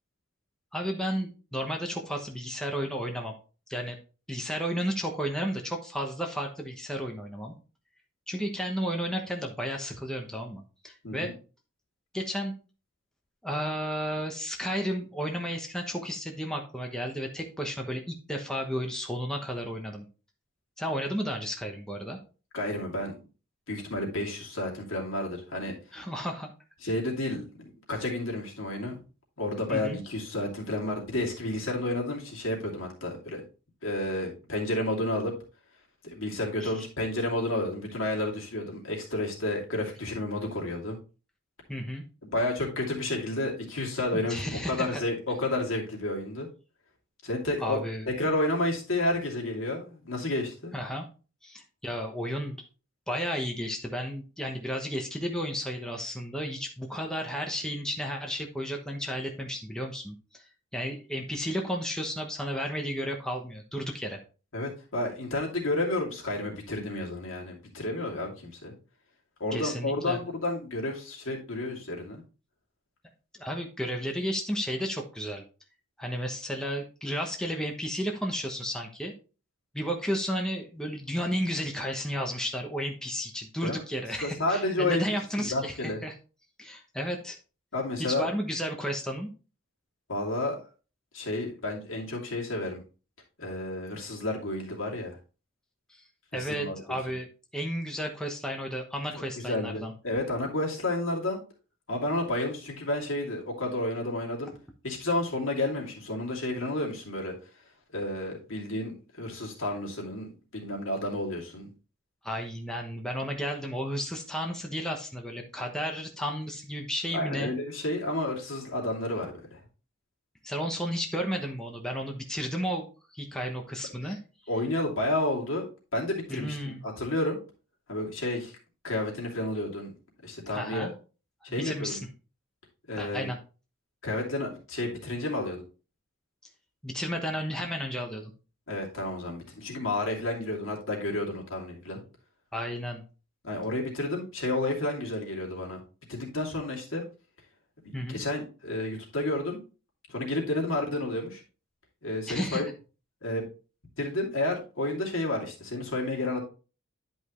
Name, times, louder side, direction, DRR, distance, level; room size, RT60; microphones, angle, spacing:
voice 1, 0.7-3.3 3.7-4.0 4.3-7.5 8.3-11.3 12.1-12.5 13.4-20.1 20.8-22.2 25.9-26.5 29.7-30.0 36.6-36.8 41.7-42.0 44.1-45.0 47.6-48.1 50.7-51.1 51.4-52.6 53.1-64.2 69.5-70.2 73.4-75.4 76.0-79.1 79.7-86.1 86.6-87.4 88.0-89.3 96.3-97.3 97.5-99.9 112.2-117.5 120.4-124.2 126.3-126.8 130.5-130.9 131.5-132.0 133.0-133.4 136.8-138.3 142.5-143.0 147.9-148.2 152.3-152.6, equal, 5° left, 1 dB, 1.1 m, -33 dB
voice 2, 22.5-23.1 23.7-25.7 26.8-28.9 29.4-33.4 33.8-35.3 36.0-41.0 42.3-46.5 47.2-47.8 48.1-50.7 64.5-68.7 69.4-72.2 83.6-83.8 84.2-85.0 85.4-86.0 87.7-88.3 90.1-90.6 91.1-92.8 93.4-95.2 96.3-96.8 99.1-101.4 101.9-104.5 104.8-107.3 107.9-111.7 117.1-119.6 124.0-124.1 124.5-125.6 125.9-126.6 126.8-127.4 127.9-128.5 128.8-129.9 130.2-130.9 131.4-132.0 132.9-133.3 134.0-135.6 138.7-142.0 143.4-145.8 146.1-147.0 147.8-149.6 150.1-151.4 152.0-152.7 153.2-153.4 154.0-156.4, left 1 dB, 70° left, -2 dB, 2.7 m, -31 dB
10.5 x 5.3 x 3.1 m, 0.34 s
head